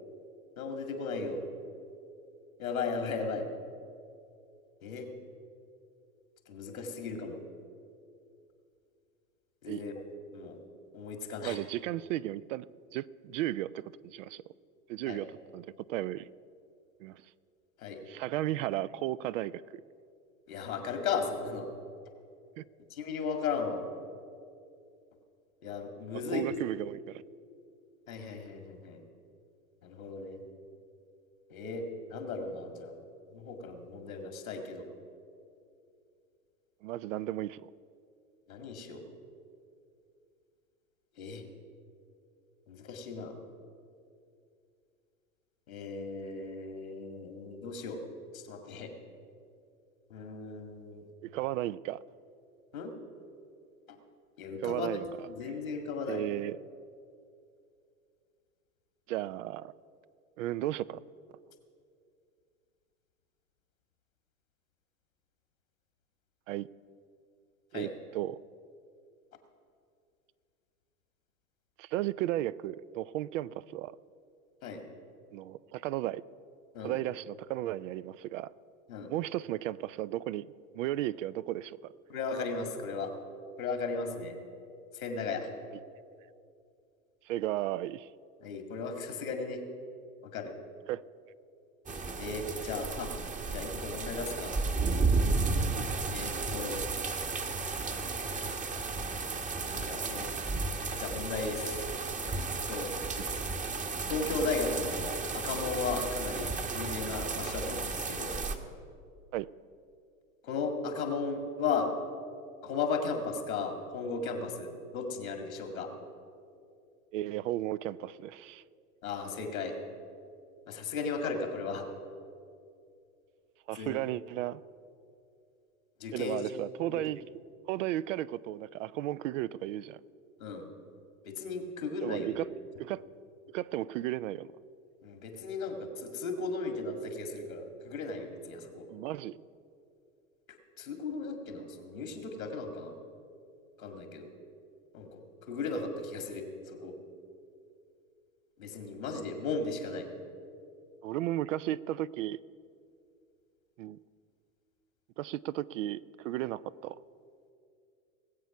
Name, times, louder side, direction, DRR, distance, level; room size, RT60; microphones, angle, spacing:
voice 1, 0.6-1.4 2.6-3.5 4.8-5.1 6.5-7.4 9.6-9.9 10.3-10.6 10.9-11.6 15.1-15.2 17.8-18.0 20.5-21.6 22.9-23.8 25.6-26.4 28.1-29.0 29.8-30.4 31.5-32.9 33.3-34.9 38.5-39.0 41.2-41.4 42.7-43.3 45.7-48.0 48.3-48.9 50.1-51.0 52.7-52.9 53.9-54.0 54.4-55.0 55.3-56.2 67.7-67.9 74.6-74.8 76.7-77.0 78.9-79.1 82.1-83.1 83.6-84.3 84.9-85.5 88.4-89.6 90.2-90.5 92.2-93.1 93.5-94.5 96.1-96.8 99.7-100.3 101.0-101.7 102.7-102.9 104.1-108.4 110.4-111.9 112.6-115.9 119.0-119.8 120.7-121.9 123.8-124.0 126.0-126.4 126.9-127.0 130.4-130.6 131.3-132.3 135.0-138.9 140.8-142.9 143.8-144.3 144.9-147.0 148.6-150.1, left 4 dB, 80° left, 5 dB, 2.1 m, -36 dB
voice 2, 11.4-12.7 12.9-14.4 14.9-15.3 15.5-16.3 17.0-17.2 18.1-19.8 22.6-22.7 26.3-27.2 36.8-37.7 51.2-52.0 54.6-55.3 56.1-56.6 59.1-59.7 60.4-61.0 66.5-66.7 67.7-68.4 71.8-73.9 75.3-76.2 76.8-78.5 79.1-81.9 87.3-88.1 90.9-91.0 95.7-95.8 109.3-109.5 117.1-118.6 123.7-124.6 126.1-127.2 127.7-130.0 132.0-132.4 132.8-133.0 133.5-134.5 138.9-139.4 151.0-152.4 153.8-154.0 155.2-157.0, right 14 dB, 65° right, 18 dB, 0.5 m, -34 dB
sound 1, 91.9-108.6, right 3 dB, 20° right, 1.0 m, -33 dB
19.5 x 8.2 x 5.9 m, 2.4 s
hypercardioid pair, 90°, 42 cm